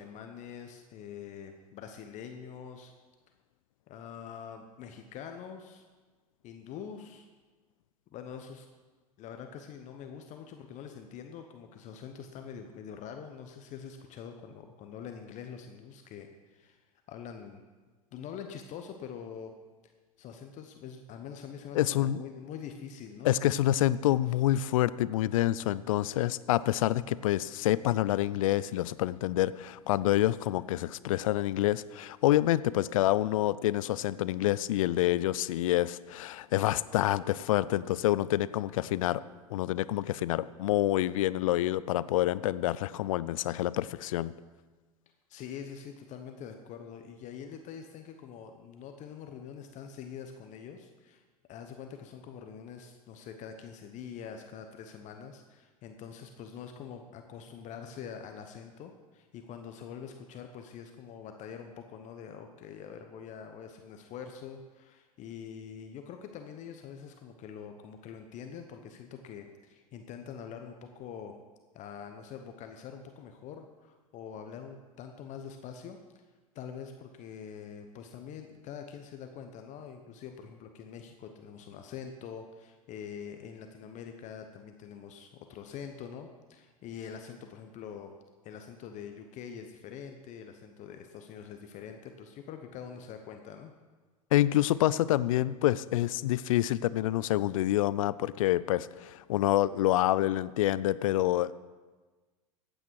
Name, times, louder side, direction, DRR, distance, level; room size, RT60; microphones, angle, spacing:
voice 1, 0.0-2.9 3.9-5.9 6.4-7.3 8.1-8.7 9.2-16.8 17.1-17.6 18.1-19.5 20.2-23.3 45.3-51.2 51.5-71.4 71.7-76.0 76.5-88.1 88.4-93.7, left 7 dB, 40° left, 6 dB, 1.0 m, -45 dB
voice 2, 21.7-22.2 23.2-39.2 39.5-44.3 94.3-101.5, left 14 dB, 65° left, 18 dB, 0.5 m, -27 dB
15.0 x 8.9 x 4.7 m, 1.3 s
hypercardioid pair, 90°, 18 cm